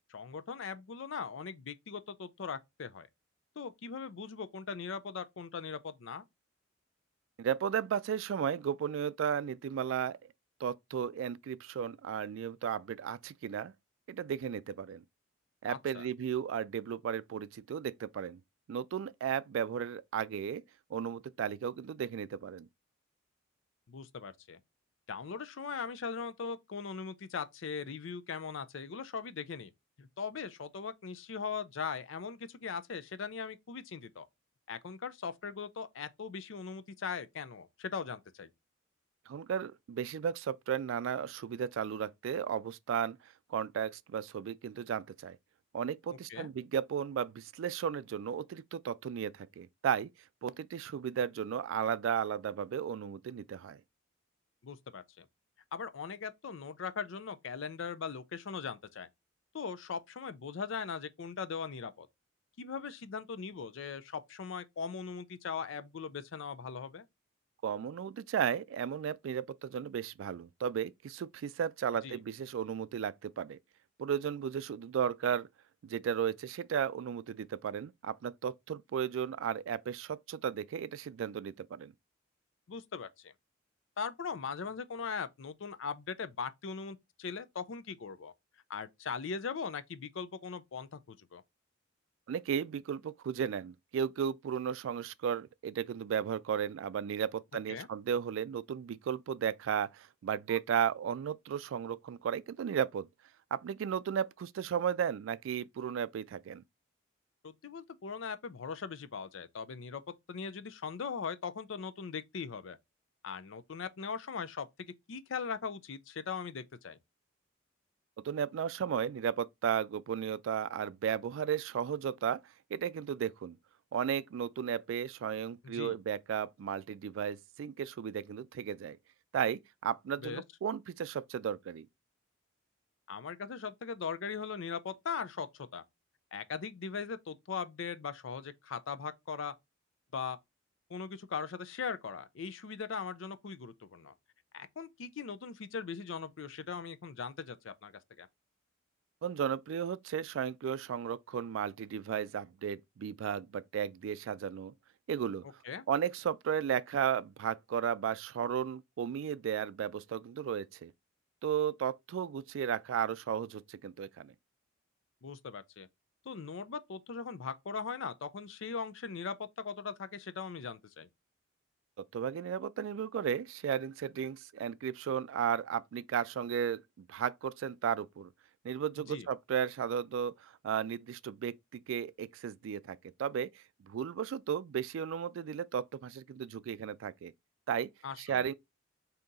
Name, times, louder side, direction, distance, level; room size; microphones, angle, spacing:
voice 1, 0.1-3.1 3.6-6.2 15.7-16.1 23.9-24.6 25.1-29.7 30.0-34.3 34.7-38.5 46.3-46.5 54.6-55.3 55.7-59.1 59.5-62.1 62.6-67.1 72.0-72.2 82.7-83.3 84.0-88.3 88.7-91.4 97.7-97.9 107.4-112.8 113.2-117.0 125.6-126.0 130.2-130.4 133.1-135.8 136.3-139.5 140.1-140.4 140.9-144.1 144.5-148.3 155.6-155.8 165.2-165.9 166.3-171.1 179.1-179.3 188.0-188.4, left 6 dB, 70° left, 0.5 m, -40 dB
voice 2, 7.4-10.2 10.6-13.7 14.1-15.0 15.6-18.4 18.7-20.6 20.9-22.7 39.3-43.2 43.5-45.4 45.7-50.1 50.4-53.8 67.6-73.6 74.0-75.5 75.8-81.9 92.3-103.1 103.5-106.6 118.2-122.4 122.7-123.6 123.9-129.0 129.3-131.9 149.2-154.7 155.1-155.4 155.9-160.9 161.4-164.3 172.1-176.8 177.1-178.3 178.6-181.5 181.9-187.3 187.7-187.9 188.2-188.5, right 8 dB, 75° right, 0.3 m, -34 dB
3.9 x 2.8 x 3.6 m
head